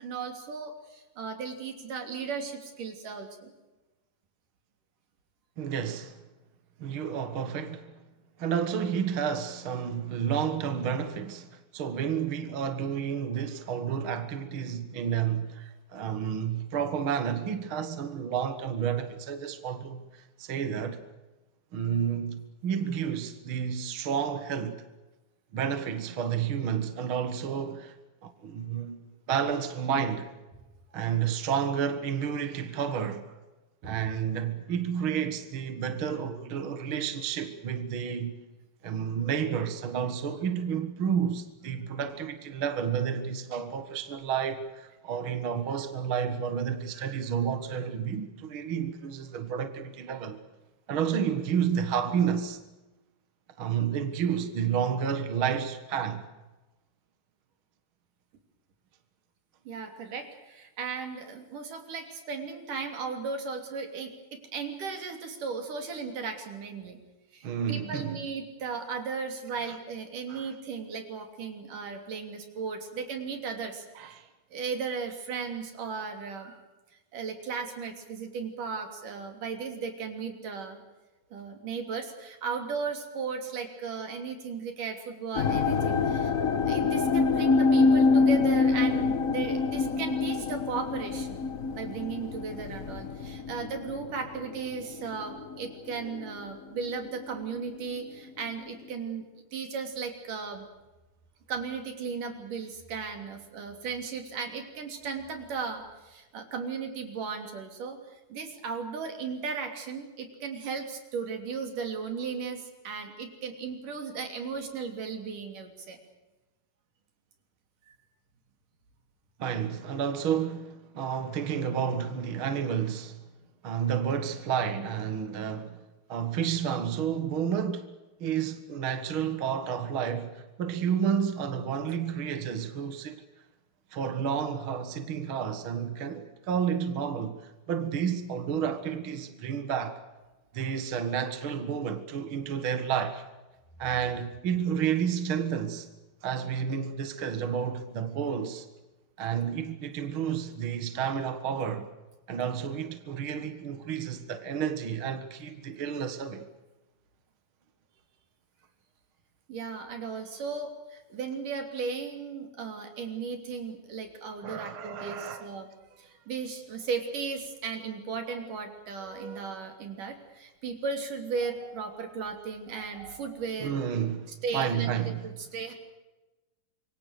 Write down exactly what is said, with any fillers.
and also uh, they'll teach the leadership skills also. Yes, you are perfect. And also, it has some long term benefits. So, when we are doing this outdoor activities in a um, proper manner, it has some long term benefits. I just want to say that mm, it gives the strong health benefits for the humans, and also um, balanced mind and stronger immunity power, and it creates the better relationship with the um, neighbors, and also it improves the productivity level, whether it is in our professional life or in our personal life, or whether it is studies or whatsoever it be. It really increases the productivity level, and also it gives the happiness. Um, it gives the longer lifespan. Yeah, correct. And uh, most of like spending time outdoors also, it, it encourages the sto- social interaction mainly. People Mm. meet uh, others while uh, anything like walking or playing the sports. They can meet others, either their friends or uh, uh, like classmates visiting parks. Uh, by this, they can meet uh, uh, neighbors. Outdoor sports like uh, anything, cricket, football, anything, it- this can bring the people together, and they, this can teach the cooperation by bringing together and all. Uh, the group activities, uh, it can uh, build up the community, and it can teach us like uh, community cleanup bills can uh, f- uh, friendships, and it can strengthen the uh, community bonds also. This outdoor interaction, it can helps to reduce the loneliness, and it can improve the emotional well-being, I would say. Fine. And also, uh, thinking about the animals, and the birds fly, and uh, uh, fish swim. So, movement is natural part of life, but humans are the only creatures who sit for long hou- sitting hours and can call it normal. But these outdoor activities bring back this uh, natural movement to into their life, and it really strengthens, as we been discussed about the poles, and it, it improves the stamina power, and also it really increases the energy and keep the illness away. Yeah, and also when we are playing uh, anything like outdoor activities, uh, we sh- safety is an important part uh, in the in that. People should wear proper clothing and footwear, Hmm. stay Fine, and they fine. should stay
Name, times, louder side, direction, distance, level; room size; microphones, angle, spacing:
voice 1, 0.0-3.5 30.9-31.0 33.8-34.1 59.7-67.0 67.3-73.8 74.5-76.6 77.1-80.8 81.3-91.4 91.7-100.7 101.5-116.0 117.9-118.0 159.5-165.7 166.0-173.8 174.4-175.7, right 5 dB, 70° right, 4.6 m, -36 dB
voice 2, 5.6-6.2 6.8-7.9 8.4-21.0 21.7-24.8 25.5-27.9 28.2-29.0 29.3-30.3 30.9-33.2 33.8-38.4 38.8-50.4 50.9-52.6 53.6-56.3 67.4-68.2 70.3-70.5 74.0-74.3 119.4-123.2 123.6-125.8 126.1-127.9 128.2-133.2 133.9-140.0 140.5-143.2 143.8-145.9 146.2-148.7 149.2-151.9 152.3-156.5 164.4-165.5 173.6-175.2, right 8 dB, 45° right, 1.9 m, -30 dB
sound 1, 85.3-96.5 96.8-97.4 98.0-98.1, left 4 dB, 80° left, 0.7 m, -26 dB
27.0 x 23.5 x 6.7 m
omnidirectional pair, 3.9 m